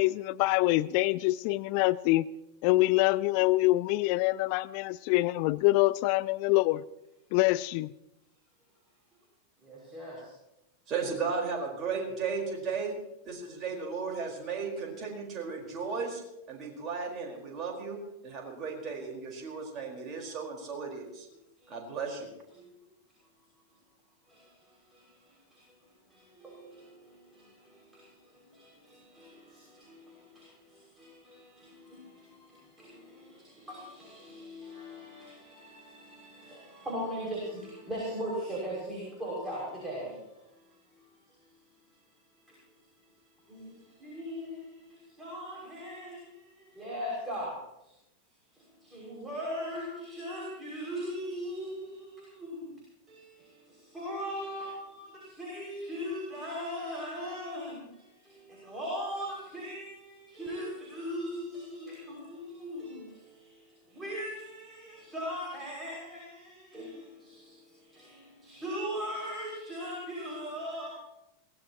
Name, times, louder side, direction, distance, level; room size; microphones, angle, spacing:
voice 1, 0.0-2.3 2.6-6.8 7.3-7.9, left 19 dB, 45° left, 0.4 m, -25 dB
voice 2, 9.6-10.3 21.6-21.8 22.6-22.7 24.3-40.4 40.9-41.0 43.5-47.9 48.5-52.7 53.1-70.9, equal, 10° right, 6.0 m, -40 dB
voice 3, 10.9-13.0 13.2-16.2 16.5-21.3 21.7-22.3, right 5 dB, 30° right, 4.5 m, -35 dB
23.0 x 17.5 x 3.0 m
figure-of-eight pair, 90°, 0 cm